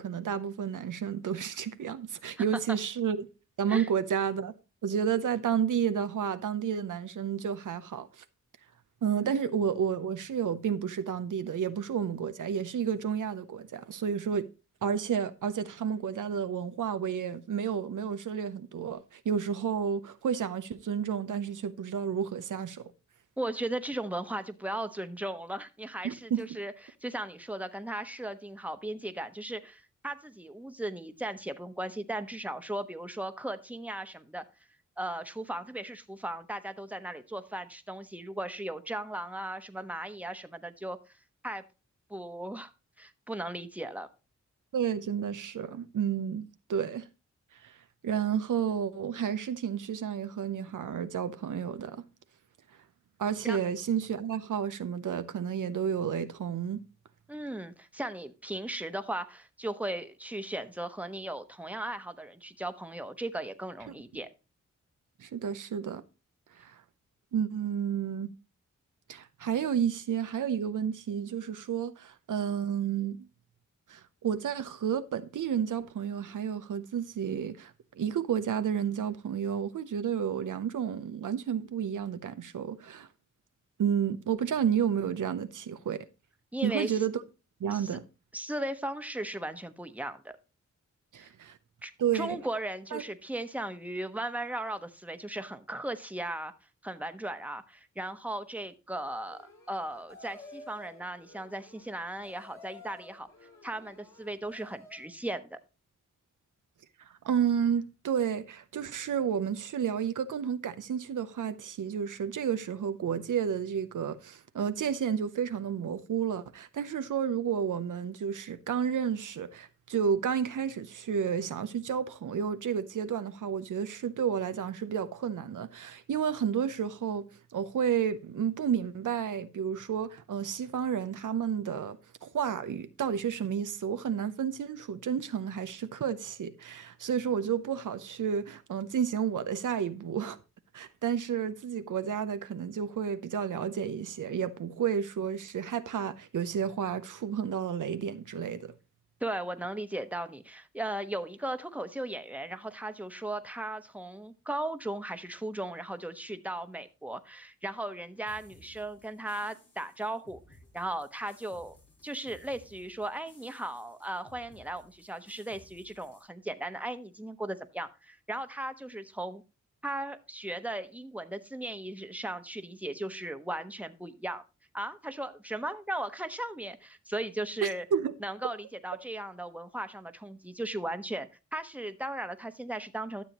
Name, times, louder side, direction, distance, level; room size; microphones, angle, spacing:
voice 1, 0.0-3.3 3.6-4.5 4.8-8.2 9.0-14.5 14.8-22.9 26.0-26.4 44.7-47.0 47.6-47.8 48.0-52.0 53.2-56.8 65.2-66.0 66.6-66.8 67.3-68.3 69.1-73.2 73.9-83.1 83.8-86.0 86.6-87.2 87.6-88.0 91.1-91.6 92.0-92.4 92.9-93.0 107.0-127.3 127.5-140.4 140.7-148.7 177.9-178.1, right 8 dB, 85° right, 0.7 m, -31 dB
voice 2, 2.4-2.8 3.7-3.9 23.4-34.4 35.0-41.0 41.4-41.6 42.1-42.7 43.0-44.1 53.4-53.6 57.3-64.3 86.5-87.0 87.7-88.0 88.3-90.4 91.2-91.3 91.8-96.5 96.8-99.4 99.7-103.3 103.6-105.6 149.2-160.4 160.7-161.7 162.0-169.4 169.8-174.4 174.7-177.8 178.2-183.2, right 1 dB, 5° right, 1.1 m, -37 dB
sound 1, 99.0-105.1, left 2 dB, 60° left, 3.2 m, -52 dB
sound 2, 158.2-166.2, left 1 dB, 85° left, 4.2 m, -59 dB
12.5 x 6.9 x 2.9 m
cardioid pair, 50°, 30 cm